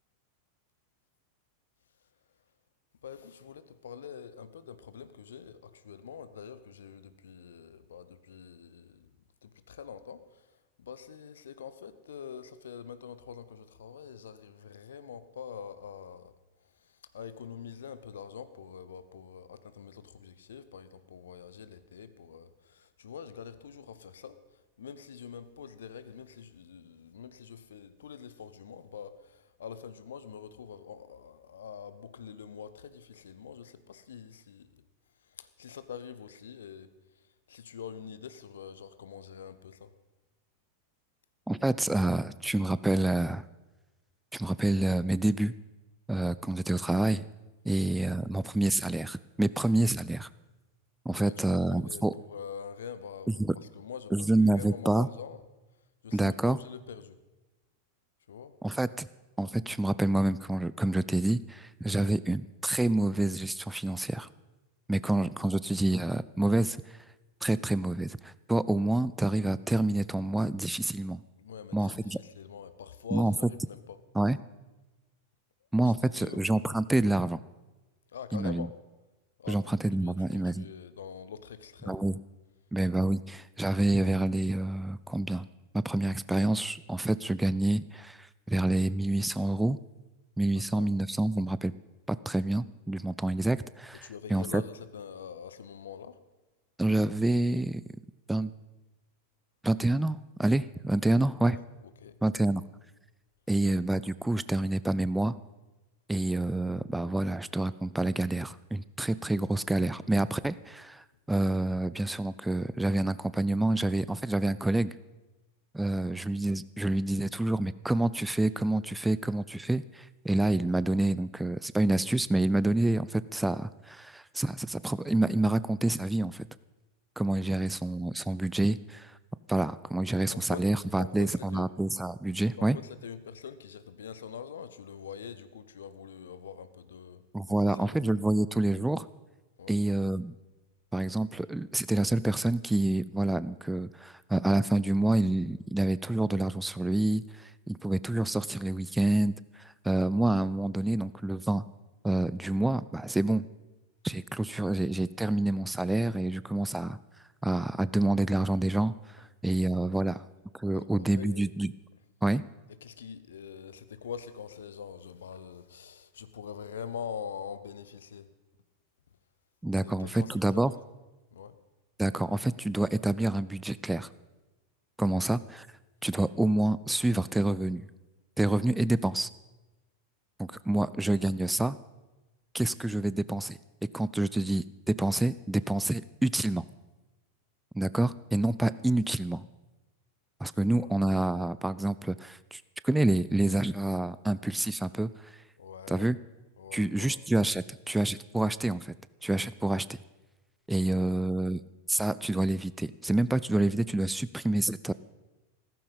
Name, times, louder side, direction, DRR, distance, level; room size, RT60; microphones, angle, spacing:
voice 1, 3.0-9.1 9.4-10.2 10.8-16.3 17.1-24.4 24.8-34.7 35.3-36.9 37.5-39.9 51.1-53.3 53.7-55.4 56.0-57.2 58.3-58.5 61.8-62.2 65.0-65.1 71.4-74.0 75.8-76.4 78.1-78.7 79.4-79.7 80.0-82.0 90.7-90.9 94.0-96.2 101.5-101.6 102.0-102.2 116.1-116.2 130.3-130.6 131.0-131.7 132.6-137.2 137.6-138.0 139.6-139.7 160.7-161.4 162.8-168.3 169.7-170.8 171.3-171.6 175.1-175.2 180.5-180.9 190.8-190.9 195.6-196.1 196.6-197.2 200.8-201.1, left 7 dB, 65° left, 14 dB, 0.9 m, -44 dB
voice 2, 41.5-43.5 44.3-45.5 46.1-47.2 47.7-50.3 51.1-52.1 53.3-53.5 54.1-55.1 56.1-56.6 58.6-59.1 59.4-64.3 64.9-67.0 67.4-71.2 71.7-72.2 73.1-73.5 74.1-74.4 75.7-77.4 78.3-78.7 79.5-80.7 81.9-82.2 82.7-85.5 85.7-89.8 90.4-91.8 92.1-94.6 96.8-97.8 98.3-98.5 99.6-101.6 102.2-102.6 103.5-105.4 106.1-114.9 115.7-126.5 127.2-129.2 129.5-132.8 137.3-139.1 139.7-140.4 140.9-151.7 152.0-153.5 154.0-157.0 157.4-160.2 160.5-161.7 162.2-162.4 169.6-170.7 172.0-174.1 175.0-175.7 176.0-177.8 178.4-179.3 180.4-181.8 182.5-183.6 183.9-186.6 187.7-189.4 190.4-195.4 195.9-196.2 196.7-198.9 199.2-200.0 200.7-201.6 201.9-204.9, right 2 dB, 5° right, 16 dB, 0.4 m, -28 dB
16.0 x 14.0 x 5.5 m, 1.1 s
figure-of-eight pair, 90°, 0 cm